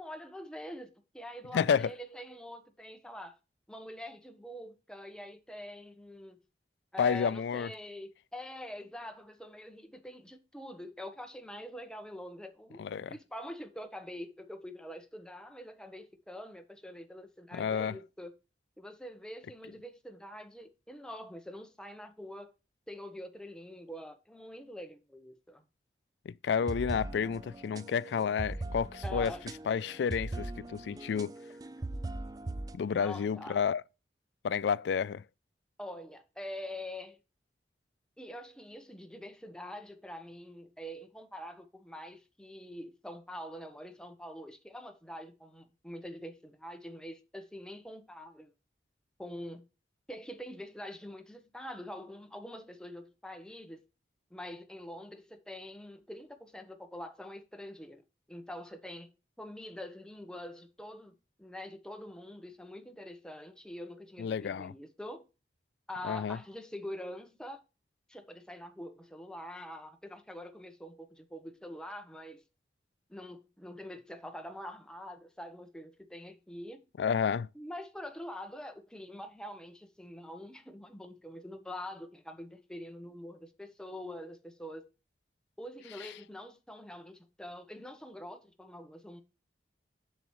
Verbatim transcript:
olha duas vezes, porque aí do lado dele tem um outro, tem, sei lá, uma mulher de burca, e aí tem, Paz e é, não amor. sei, é, exato, uma pessoa meio hippie, tem de tudo. É o que eu achei mais legal em Londres. É o Legal. principal motivo que eu acabei, que eu fui pra lá estudar, mas acabei ficando, me apaixonei pela cidade, é Ah, isso. E você vê, assim, uma diversidade enorme. Você não sai na rua sem ouvir outra língua. É muito legal isso. e Carolina, a pergunta que não quer calar é qual que foi as Ah, principais diferenças que tu sentiu do Brasil nossa, para para Inglaterra? olha, é, e eu acho que isso de diversidade, para mim, é incomparável, por mais que São Paulo, né? Eu moro em São Paulo hoje, que é uma cidade com muita diversidade, mas, assim, nem compara com... que aqui tem diversidade de muitos estados, algum, algumas pessoas de outros países, mas em Londres você tem trinta por cento da população é estrangeira. Então você tem comidas, línguas de todo, né, de todo mundo, isso é muito interessante, e eu nunca tinha vivido Legal. isso. A Aham. parte de segurança, você poder sair na rua com o celular, apesar de que agora começou um pouco de roubo de celular, mas não, não ter medo de ser assaltado à mão armada, sabe? Umas coisas que tem aqui. Aham. Mas, por outro lado, é, o clima realmente, assim, não, não é bom, fica muito nublado, que acaba interferindo no humor das pessoas, as pessoas... Os ingleses não são realmente tão... Eles não são grossos de forma alguma, são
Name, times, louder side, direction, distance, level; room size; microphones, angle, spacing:
voice 1, 0.0-3.4 3.7-6.4 6.9-18.3 18.8-22.5 22.9-25.6 29.0-29.5 32.9-33.6 35.8-37.2 38.2-48.5 49.2-49.6 50.1-53.8 54.3-58.0 58.3-59.1 59.4-65.2 65.9-67.6 68.1-72.4 73.1-76.9 77.5-84.9 85.6-89.2, left 1 dB, 5° left, 0.9 m, -45 dB
voice 2, 1.5-1.9 7.0-7.7 12.8-13.1 17.5-18.0 26.4-29.3 29.7-31.3 32.7-33.8 34.4-35.2 64.2-64.7 66.0-66.4 77.0-77.5, left 6 dB, 80° left, 0.3 m, -30 dB
sound 1, 26.6-32.8, right 2 dB, 20° right, 0.3 m, -40 dB
7.3 x 7.0 x 3.1 m
head